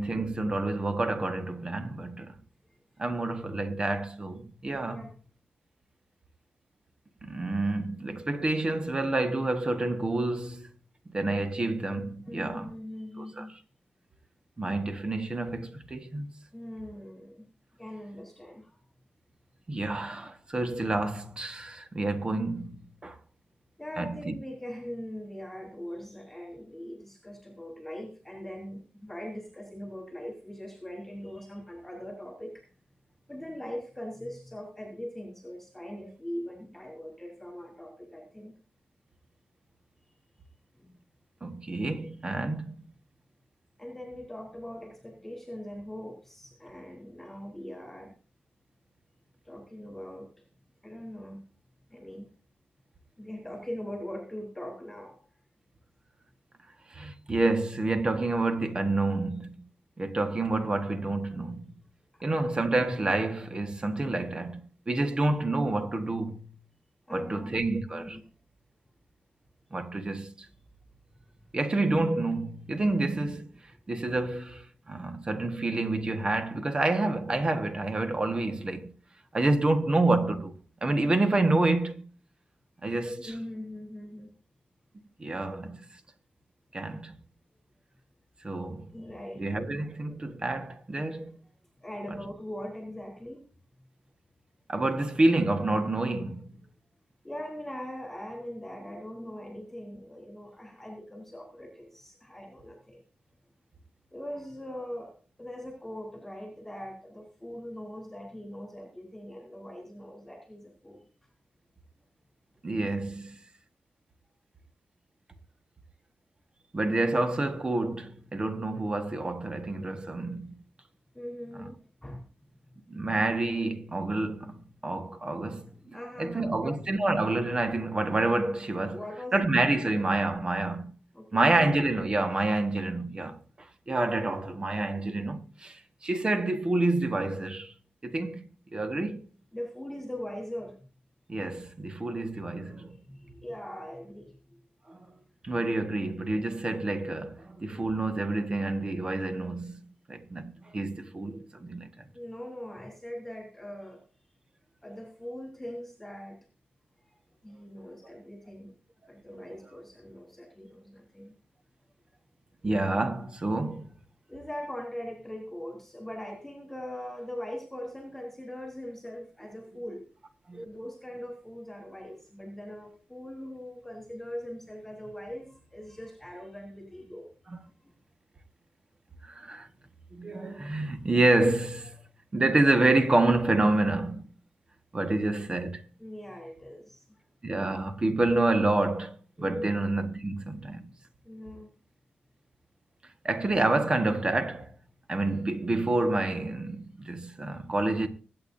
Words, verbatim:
things don't always work out according to plan, but uh, I'm more of a like that. So yeah, mm, expectations. Well, I do have certain goals. Then I achieve them. Yeah, those are my definition of expectations. Hmm. Can understand. Yeah. So it's the last. We are going Yeah, I at think the. we can. We are towards the end. We discussed about life, and then while discussing about life, we just went into some an- other topic. But then life consists of everything, so it's fine if we even diverted from our topic, I think. Okay. And And then we talked about expectations and hopes, and now we are talking about, I don't know, I mean, we are talking about what to talk now. yes, we are talking about the unknown. We are talking about what we don't know. You know, sometimes life is something like that. We just don't know what to do, what to Uh-huh. think, or what to just. We actually don't know. You think this is this is a uh, certain feeling which you had because I have I have it. I have it always. Like I just don't know what to do. I mean, even if I know it, I just Mm-hmm. yeah, I just can't. So, do Right. you have anything to add there? And Or about what exactly? about this feeling of not knowing? Yeah, I mean, I, I am in that. I don't know anything. You know, I, I become Socrates. I know nothing. Because uh, there's a quote, right, that the fool knows that he knows everything, and the wise knows that he's a fool. Yes. But there's also a quote. I don't know who was the author. I think it was some uh, Mm-hmm. Mary August, August. I think Uh-huh. What Augustine or Augustine. I think what, whatever she was. what was Not it? Mary. Sorry, Maya. Maya. Maya Okay. Angelino. Yeah, Maya Angelino. Yeah, yeah. That author, Maya Angelino. She said the fool is the wiser. You think? You agree? The fool is the wiser. Yes, the fool is the wiser. Yeah, I agree. Why do you agree? But you just said like uh, the fool knows everything and the wiser knows like that he is the fool, something like that. No, no, I said that uh, uh, the fool thinks that he knows everything, but the wise person knows that he knows nothing. Yeah. So These are contradictory quotes, but I think uh, the wise person considers himself as a fool. Those kind of fools are wise, but then a fool who considers himself as a wise is just arrogant with ego. yes, that is a very common phenomena. What you just said. Yeah, it is. Yeah, people know a lot, but they know nothing sometimes. Mm-hmm. Actually, I was kind of that. I mean, b- before my this uh, college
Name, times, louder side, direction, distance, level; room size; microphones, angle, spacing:
voice 1, 0.0-2.4 3.0-5.1 7.2-10.7 11.1-12.7 13.2-13.6 14.6-16.3 19.7-23.2 24.0-24.3 41.4-42.7 56.9-59.7 60.0-61.7 62.2-64.6 64.9-66.5 67.1-68.2 69.7-70.5 71.5-73.5 73.9-78.9 79.3-80.5 80.8-82.1 82.8-83.3 85.2-85.9 86.7-87.1 88.4-88.9 89.4-91.4 94.7-96.5 112.6-113.4 116.7-120.5 121.6-121.7 122.9-129.0 129.3-130.9 131.3-137.7 138.0-139.2 141.3-143.0 144.9-145.1 145.4-149.8 150.1-151.9 159.3-159.6 162.6-163.9 170.5-170.6 177.5-177.6 179.2-179.7 180.1-182.0 182.3-184.2 184.9-185.8 187.4-190.9 193.2-194.7 195.1-198.1, right 2 dB, 25° right, 1.4 m, -28 dB
voice 2, 12.2-13.5 16.5-17.4 17.8-18.8 23.8-32.7 33.3-38.5 40.8-40.9 43.8-48.1 49.4-50.4 50.8-51.4 51.9-52.3 53.2-55.3 62.1-62.2 67.1-67.6 67.9-68.2 83.2-84.3 88.9-89.5 91.8-93.4 97.2-103.0 104.1-105.1 105.4-111.1 121.1-121.8 122.0-122.3 125.9-126.7 128.9-129.4 131.1-131.4 139.5-140.8 142.9-144.6 152.1-154.0 154.8-156.4 157.0-157.2 157.4-158.7 159.1-161.3 164.3-170.1 170.6-177.3 177.8-177.9 186.0-187.2 189.4-189.7 191.2-191.7, equal, 5° left, 3.4 m, -41 dB
24.5 x 8.9 x 2.7 m
wide cardioid pair, 135°, 3 cm